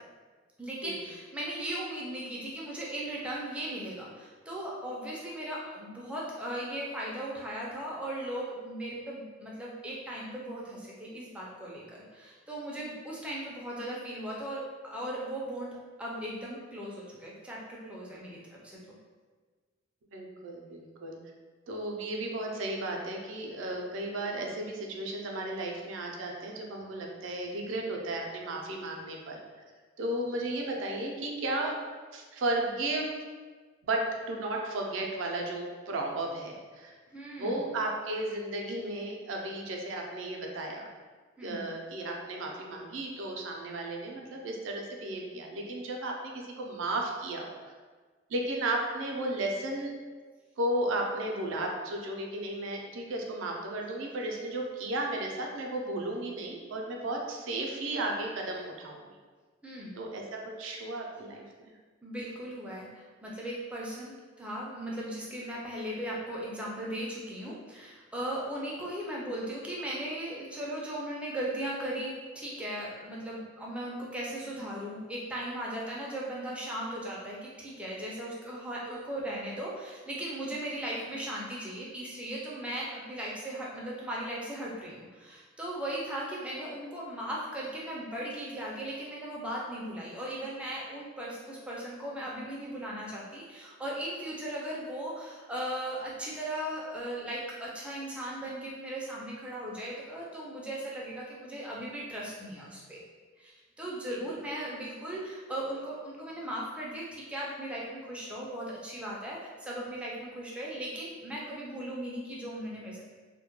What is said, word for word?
लेकिन मैंने ये उम्मीद नहीं की थी कि मुझे इन रिटर्न ये मिलेगा। तो ऑब्वियसली मेरा बहुत अ, ये फ़ायदा उठाया था और लोग मेरे पे मतलब एक टाइम पे बहुत हँसे थे इस बात को लेकर। तो मुझे उस टाइम पे बहुत ज़्यादा फ़ील हुआ था और और वो बॉन्ड अब एकदम क्लोज़ हो चुका है, चैप्टर क्लोज़ है मेरी तरफ से तो। बिल्कुल, बिल्कुल। तो ये भी बहुत सही बात है कि अ, कई बार ऐसे भी सिचुएशंस हमारे लाइफ में आ जाते हैं जब हमको लगता है, रिग्रेट होता है अपने माफ़ी माँगने पर। तो मुझे ये बताइए कि क्या forgive but do not forget वाला जो प्रॉवर्ब है, वो हुँ, आपके ज़िंदगी में अभी जैसे आपने ये बताया हुँ, अ, कि आपने माफ़ी माँगी तो सामने वाले ने मतलब इस तरह से बिहेव किया। लेकिन जब आपने किसी को माफ़ किया, लेकिन आपने वो लेसन को आपने भूला, आप सोचोगे कि नहीं मैं ठीक है इसको माफ तो कर दूंगी पर इसने जो किया मेरे साथ मैं वो भूलूंगी नहीं और मैं बहुत सेफली आगे कदम उठाऊंगी। हुँ। तो ऐसा कुछ हुआ आपकी लाइफ में? बिल्कुल हुआ है। मतलब एक पर्सन था मतलब जिसकी मैं पहले भी आपको एग्ज़ाम्पल दे चुकी हूँ। अ, उन्हीं को ही मैं बोलती हूँ कि मैंने चलो जो उन्होंने गलतियाँ करी ठीक है, मतलब अब मैं उनको कैसे सुधारूँ? एक टाइम आ जाता है ना जब बंदा शांत हो जाता है कि ठीक है जैसा उसको ह को रहने दो, लेकिन मुझे मेरी लाइफ़ में शांति चाहिए, पीस चाहिए तो मैं अपनी लाइफ़ से ह मतलब तुम्हारी लाइफ़ से हट रही हूँ। तो वही था कि मैंने उनको माफ़ करके मैं बढ़ गई थी आगे, लेकिन मैंने वो बात नहीं भुलाई और इवन मैं उन पर्स उस पर्सन को मैं अभी भी नहीं भुलाना चाहती और इन फ्यूचर अगर वो अ, अच्छी तरह अ, लाइक अच्छा इंसान बन के भी मेरे सामने खड़ा हो जाएगा तो मुझे ऐसा लगेगा कि मुझे अभी भी ट्रस्ट नहीं है उस पे। तो ज़रूर मैं बिल्कुल अ, उनको उनको मैंने माफ़ कर दिया, ठीक है आप अपनी लाइफ़ में खुश रहो, बहुत अच्छी बात है, सब अपनी लाइफ़ में खुश रहे, लेकिन मैं कभी भूलूँगी नहीं कि जो उन्होंने मेरे साथ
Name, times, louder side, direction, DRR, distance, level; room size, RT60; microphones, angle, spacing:
voice 1, 0.6-18.8 37.1-37.6 41.4-41.7 59.6-60.0 62.0-103.0 103.4-103.5 103.8-113.0, right 1 dB, 5° right, -5 dB, 0.4 m, -37 dB
voice 2, 20.1-21.2 21.7-29.4 30.0-31.8 32.1-33.2 33.8-36.9 37.4-40.9 41.4-46.3 46.6-47.5 48.3-49.9 50.6-59.0 60.0-61.7 104.1-104.2, right 1 dB, 70° right, 1 dB, 0.4 m, -34 dB
2.2 x 2.1 x 2.8 m, 1.4 s
head